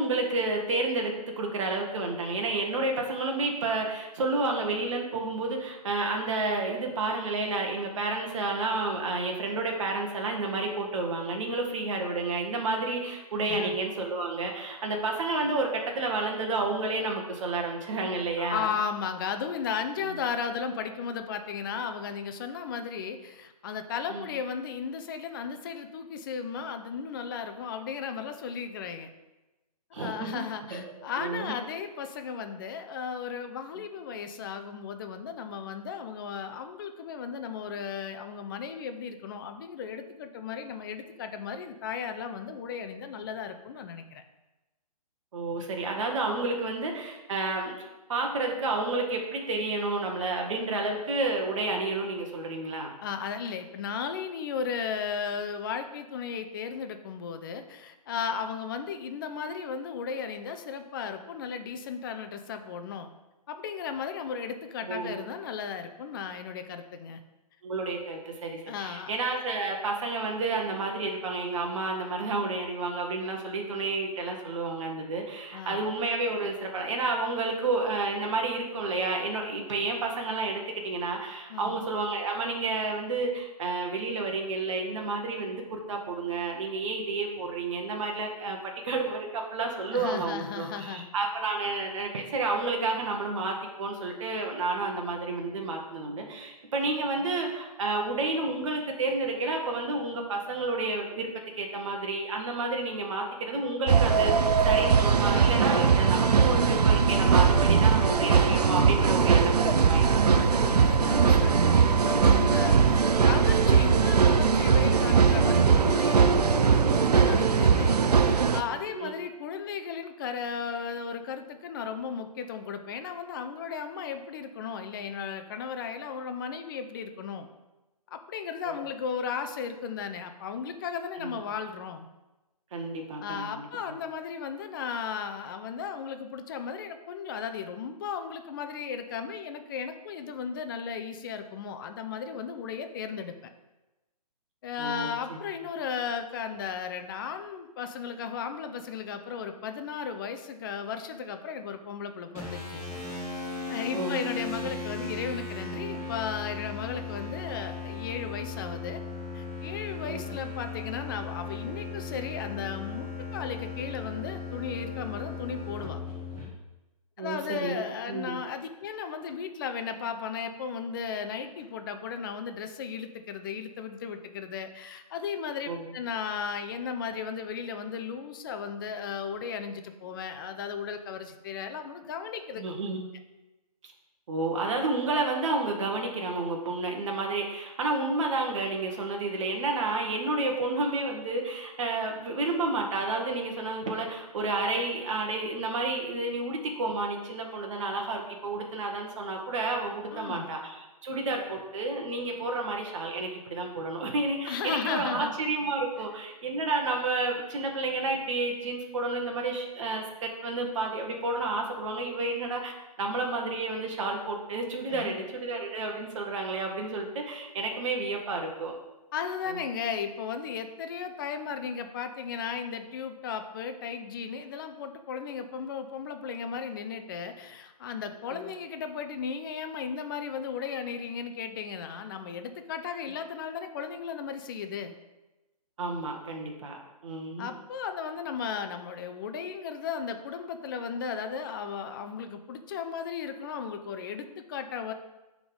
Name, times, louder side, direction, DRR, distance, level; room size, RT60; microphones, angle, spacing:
voice 1, 0.0-18.7 24.1-24.3 29.9-30.4 30.7-31.6 33.7-33.9 45.3-52.9 64.8-65.2 67.6-88.6 88.8-101.3 101.6-110.1 118.7-119.1 131.2-131.3 132.7-133.5 144.8-145.1 153.9-154.2 160.1-160.3 167.2-168.4 175.7-175.8 182.6-183.1 184.3-212.7 213.0-218.7 219.5-219.6 228.3-228.4 235.8-237.5, right 3 dB, 50° right, 1 dB, 1.2 m, -30 dB
voice 2, 18.4-29.1 29.9-44.2 53.0-63.1 63.5-67.2 68.7-69.2 75.5-75.9 81.5-81.8 89.9-91.1 110.3-127.5 128.1-132.1 133.2-143.4 144.6-152.8 153.7-159.0 159.3-166.0 167.2-182.7 200.1-200.6 204.4-205.4 214.9-215.2 219.1-234.9 237.4-244.9, left 7 dB, 35° left, 7 dB, 0.5 m, -35 dB
Mexico nightclub, 103.9-118.6, right 6 dB, 85° right, 0.5 m, -21 dB
sound 1, 152.3-166.5, left 4 dB, 15° right, 1.9 m, -37 dB
9.2 x 3.7 x 3.9 m, 1.0 s
figure-of-eight pair, 140°, 20 cm